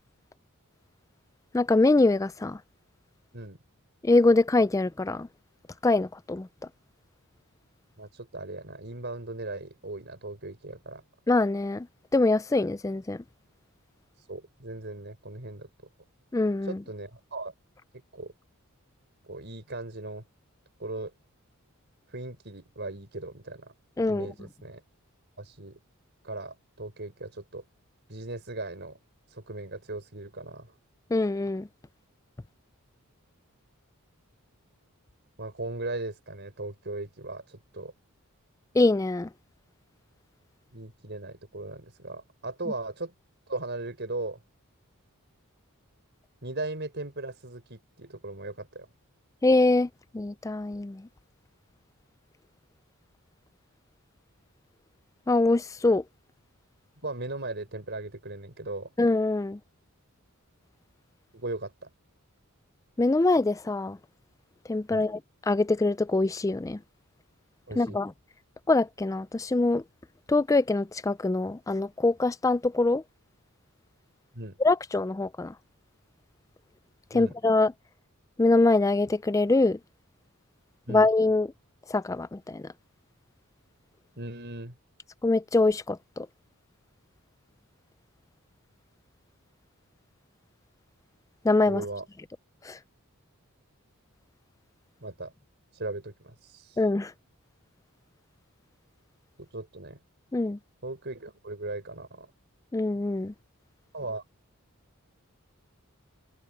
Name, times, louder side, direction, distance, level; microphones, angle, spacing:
voice 1, 1.5-2.6 4.0-5.3 5.8-6.5 11.3-11.9 12.1-13.2 16.3-16.8 24.0-24.3 31.1-31.7 38.7-39.3 49.4-51.0 55.3-56.0 59.0-59.6 63.0-64.0 64.7-65.2 65.5-66.8 67.8-68.1 68.7-69.8 70.3-73.0 74.6-75.5 77.1-77.7 78.4-79.8 80.9-81.5 81.9-82.7 85.2-86.3 91.4-91.8 92.6-92.8 96.8-97.1 100.3-100.6 102.7-103.3, left 2 dB, 15° left, 0.3 m, -24 dB
voice 2, 8.0-11.0 14.3-15.7 16.6-17.5 18.1-18.3 19.2-20.2 20.8-21.1 22.1-23.7 24.1-24.8 25.4-25.8 26.2-27.6 28.1-29.0 29.3-30.7 35.4-37.9 40.7-43.1 43.5-44.4 46.4-48.9 57.0-58.9 61.3-61.9 64.9-65.1 67.7-68.0 74.3-74.6 77.1-77.3 80.9-81.1 84.2-84.7 91.7-92.1 95.0-95.3 95.7-96.8 99.4-100.0 100.8-102.3 103.9-104.2, right 2 dB, 50° right, 5.5 m, -38 dB
head